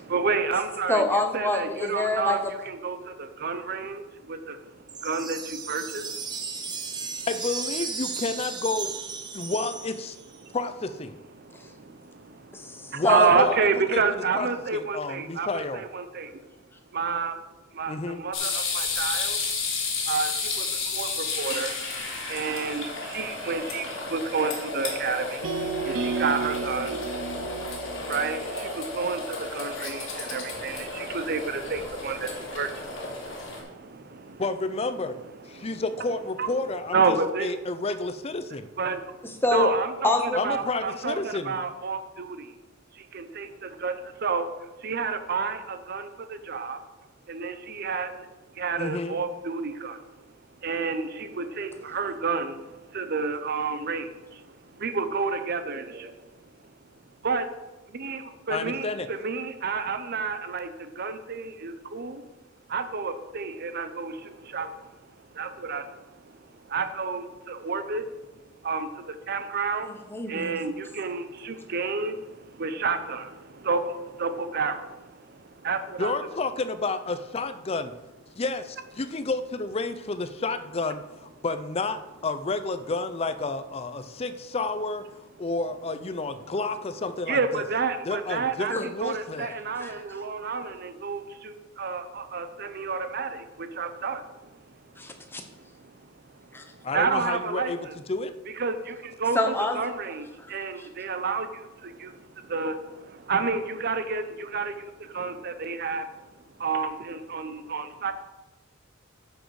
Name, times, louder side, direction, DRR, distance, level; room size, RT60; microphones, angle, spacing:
voice 1, 0.0-2.4 2.7-7.3 9.3-9.5 10.4-10.6 11.4-16.4 16.9-17.4 17.7-19.4 20.1-34.4 35.5-35.7 36.4-36.5 36.9-37.5 38.8-42.5 42.9-46.8 47.3-48.3 48.5-50.0 50.6-56.3 57.2-57.5 57.9-62.2 62.7-65.0 65.3-68.2 68.6-70.0 70.3-76.1 87.3-94.4 95.4-96.1 96.4-97.9 98.6-99.4 99.7-106.1 106.6-108.1, right 4 dB, 50° right, 9 dB, 0.6 m, -30 dB
voice 2, 0.9-2.5 12.5-13.4 39.2-39.7 40.0-40.4 69.8-70.5 88.7-88.8 89.8-90.2 95.0-95.4 96.5-96.6 99.3-99.8 100.8-100.9, left 2 dB, 10° left, 5 dB, 0.9 m, -26 dB
sound 1, 4.9-10.4, right 5 dB, 20° right, 0.8 m, -35 dB
voice 3, 7.3-8.9 9.3-10.2 10.5-11.2 12.9-14.0 14.3-15.8 17.9-18.2 34.4-35.2 35.5-38.7 40.4-41.6 48.8-49.2 58.5-59.1 76.0-77.9 78.4-85.0 85.4-87.6 88.1-89.5 96.8-98.3, left 3 dB, 30° left, 11 dB, 0.5 m, -30 dB
sound 2, 18.3-33.6, left 3 dB, 70° left, 2.8 m, -32 dB
sound 3, 25.4-29.6, right 5 dB, 75° right, 0.8 m, -33 dB
10.0 x 6.4 x 4.8 m, 1.1 s
head